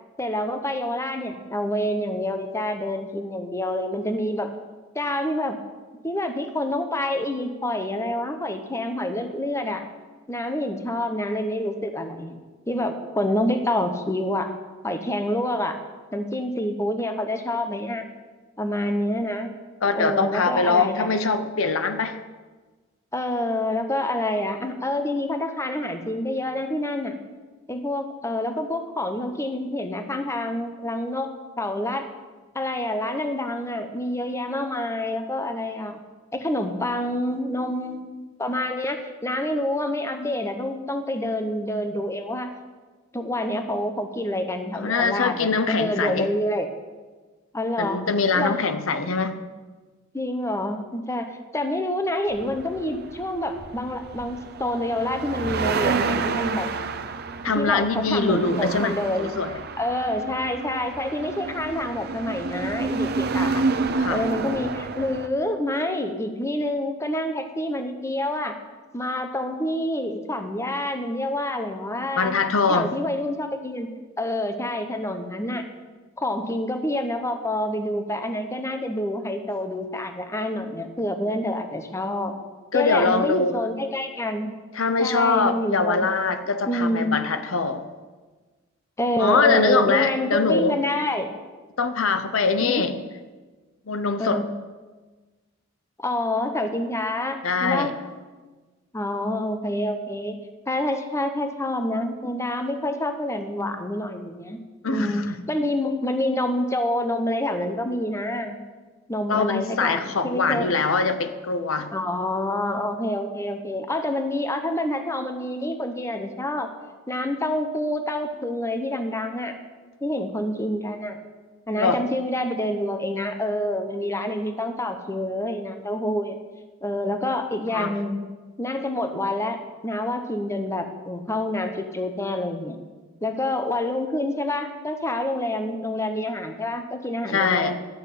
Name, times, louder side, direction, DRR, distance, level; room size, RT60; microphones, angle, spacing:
voice 1, 0.2-4.5 4.9-5.6 6.0-9.8 10.3-12.4 12.7-14.5 14.8-15.8 16.1-18.1 18.6-19.5 19.9-21.1 23.1-27.1 27.7-32.1 32.5-36.0 36.3-42.5 43.1-46.7 47.5-48.0 48.3-48.6 50.1-56.7 57.5-59.4 59.8-63.6 64.1-68.5 68.9-72.4 72.7-73.9 74.2-75.6 76.2-82.3 82.7-84.5 85.0-86.2 86.7-87.2 89.0-91.4 92.6-92.8 94.2-94.5 96.0-97.9 98.9-100.4 100.7-104.6 104.9-108.6 109.1-110.7 111.9-116.7 117.1-119.5 120.0-121.2 121.7-126.4 126.8-128.2 128.6-129.6 129.8-132.8 133.2-137.7, left 1 dB, 15° left, 7 dB, 0.9 m, -27 dB
voice 2, 19.8-22.2 44.8-46.3 47.8-49.4 57.4-59.5 63.9-64.2 72.2-72.9 82.7-83.6 84.8-87.8 89.2-90.8 91.8-92.9 93.9-94.4 97.4-97.9 104.8-105.4 109.3-111.9 121.7-122.0 127.7-127.9 137.3-137.7, left 4 dB, 90° left, 9 dB, 0.8 m, -23 dB
sound 1, 52.3-65.3, right 4 dB, 50° right, 0.7 m, -29 dB
12.0 x 6.3 x 8.3 m, 1.3 s
head